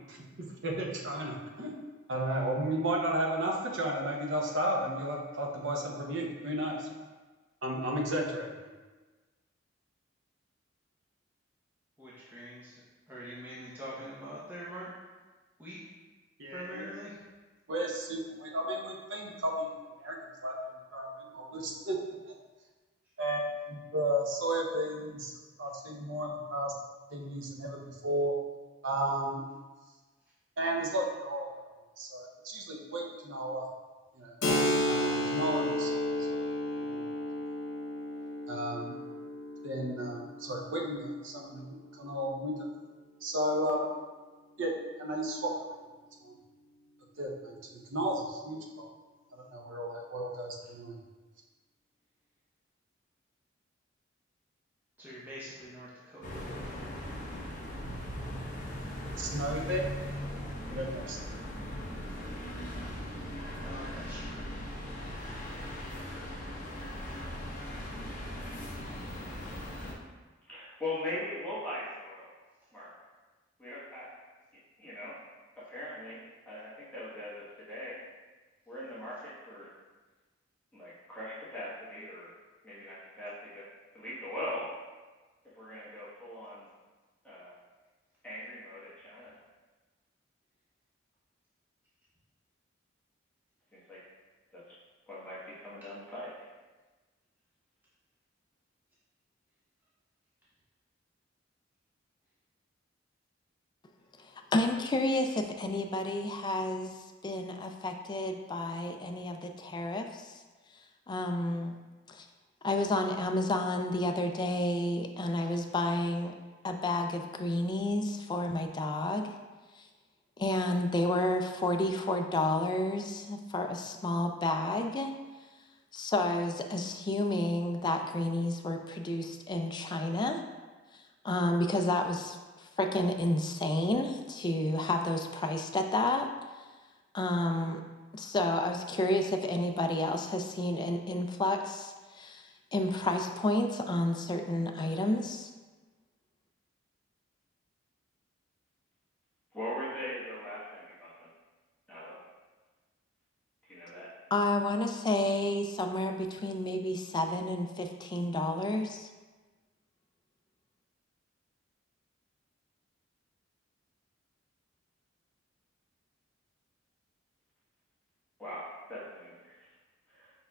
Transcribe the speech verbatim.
China. I don't know. Well, we might not have enough for China. Maybe they'll starve and you'll have, have to buy some from you. Who knows? I'm, I'm exaggerating. Which grains are you mainly talking about there, Mark? Wheat, yeah. Primarily? We're super wheat. I mean, we've been copying the Americans lately, growing all this. And uh, soybeans, I've seen more in the past ten years than ever before. Um, and there's a lot of canola. So it's usually wheat, canola, you know, canola and um, then, uh, sorry, wheat in the summer and canola in winter. So, uh, yeah, and they swap it all the time. But they're the main two. Canola's a huge problem. I don't know where all that oil goes anyway. So you're basically North Dakota. It's snowy there? You don't know snow. Well, maybe we'll buy soil, Mark. We are, you know, apparently, I think that was as of today, we're in the market for like crush capacity, or maybe not capacity, but at least oil. If we're going to go full on uh, angry mode at China. Seems like that's what might be coming down the pipe. I'm curious if anybody has been affected by any of the tariffs. Um, I was on Amazon the other day and I was buying a bag of greenies for my dog, and they were forty-four dollars for a small bag. So I was assuming that greenies were produced in China, um, because that was freaking insane to have those priced at that. Um, so I was curious if anybody else has seen an influx in price points on certain items. What were they the last time you bought them? No. Do you know that? I want to say somewhere between maybe seven and fifteen dollars. Wow, that's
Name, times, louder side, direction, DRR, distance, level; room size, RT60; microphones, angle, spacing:
voice 1, 0.1-1.7 2.1-6.9 7.6-8.7 16.4-16.8 17.7-19.7 20.0-20.2 20.4-20.6 20.9-22.3 23.2-25.3 25.6-26.7 27.1-28.3 28.8-29.4 30.6-31.6 32.0-33.6 34.2-34.3 34.9-36.2 36.8-37.1 38.5-39.0 39.6-42.7 43.2-43.8 44.6-44.7 45.0-45.5 46.2-46.3 47.2-48.8 49.3-51.0 59.2-59.9 60.7-61.2, right 1 dB, 75° right, 0 dB, 0.8 m, -33 dB
voice 2, 12.0-12.8 13.1-14.9 15.6-15.8 16.5-17.2 55.0-56.4 56.7-57.4 63.0-64.5 95.8-95.9, equal, 10° right, -8 dB, 0.8 m, -45 dB
Keyboard (musical), 34.4-41.8, left 1 dB, 85° left, 0.9 m, -33 dB
sound 1, 56.2-69.9, equal, 45° left, 0.8 m, -39 dB
voice 3, 70.5-72.3 72.7-72.9 73.6-74.1 74.8-75.1 75.7-76.2 76.5-78.0 78.7-79.7 80.7-82.3 82.6-83.6 83.9-84.6 85.5-86.7 87.2-87.5 88.2-89.4 93.7-94.0 94.5-94.6 95.1-96.4 149.5-151.3 151.9-152.2 153.6-154.1 168.4-168.6 168.9-169.7 170.1-170.3, left 1 dB, 5° left, -10 dB, 1.3 m, -41 dB
voice 4, 104.2-106.9 107.2-110.4 111.1-111.7 112.1-112.3 112.6-116.3 116.6-119.3 119.8-119.9 120.4-125.1 125.9-130.4 131.2-136.3 137.1-137.8 138.1-145.5 154.3-159.1, left 1 dB, 25° left, 5 dB, 0.3 m, -31 dB
5.2 x 4.3 x 2.3 m, 1.3 s
head